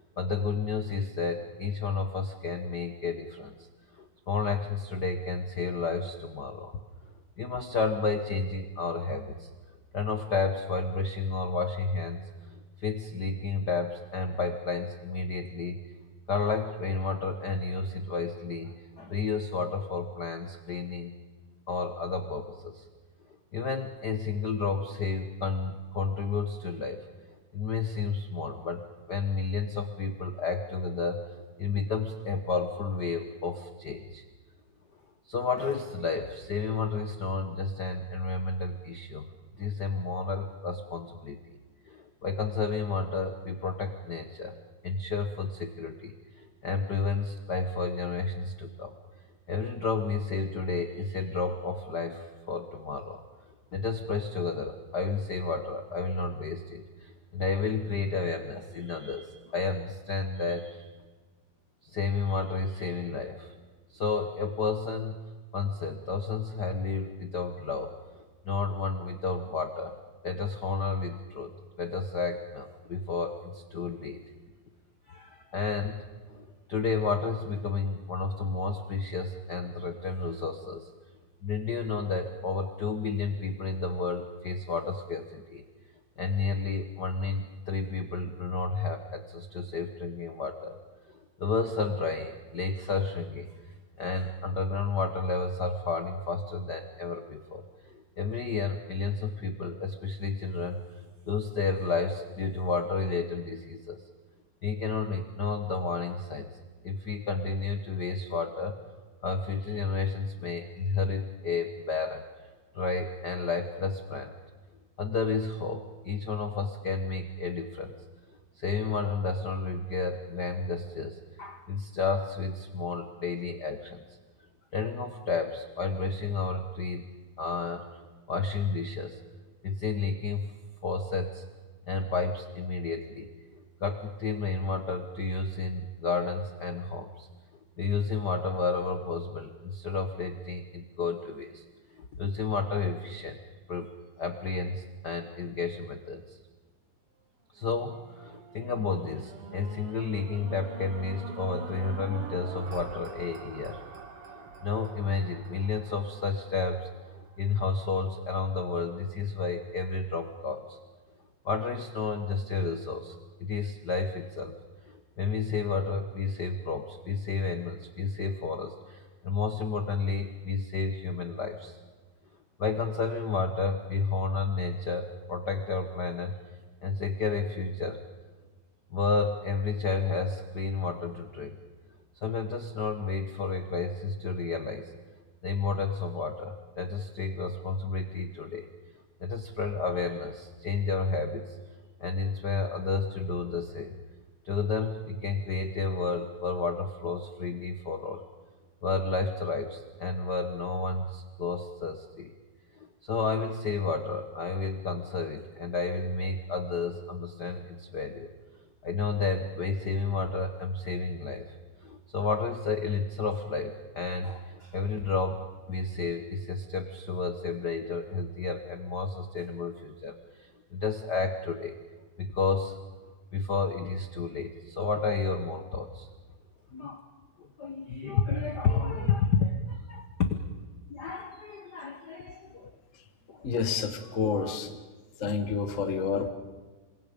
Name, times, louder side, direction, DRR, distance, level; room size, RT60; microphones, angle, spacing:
voice 1, 0.0-3.7 3.9-6.8 7.0-9.5 9.9-15.8 16.3-21.1 21.7-22.9 23.5-27.1 27.5-34.2 35.2-39.3 39.6-41.4 41.8-44.6 44.8-48.9 49.5-53.2 53.5-61.0 61.8-63.5 63.9-65.2 65.5-70.0 70.2-71.5 71.8-74.2 75.1-80.9 81.4-85.7 86.2-90.8 91.1-104.0 104.6-106.5 106.8-108.8 109.2-114.4 115.0-117.9 118.6-124.0 124.7-127.0 127.4-129.2 129.6-130.5 130.8-131.4 131.9-137.3 137.8-141.6 141.9-143.4 143.7-143.9 144.2-146.4 147.5-153.8 154.3-160.8 161.4-164.5 164.8-171.8 172.6-176.3 176.8-178.0 178.9-181.6 182.1-184.9 185.4-188.7 189.2-191.6 192.0-193.9 194.4-198.2 198.8-202.3 202.7-208.3 208.8-211.5 211.8-215.4 215.7-221.8 222.2-222.8 223.3-226.1 226.7-227.1 227.4-230.1 230.9-232.7 233.3-233.8 234.3-234.6 235.6-235.8, left 4 dB, 85° left, 7 dB, 0.9 m, -31 dB
sound 1, 147.6-157.9 158.5-158.6, right 2 dB, 50° right, 2.5 m, -45 dB
voice 2, 233.4-234.7 235.2-236.3, left 6 dB, 55° left, 8 dB, 0.8 m, -29 dB
28.5 x 25.5 x 5.3 m, 1.4 s
omnidirectional pair, 3.8 m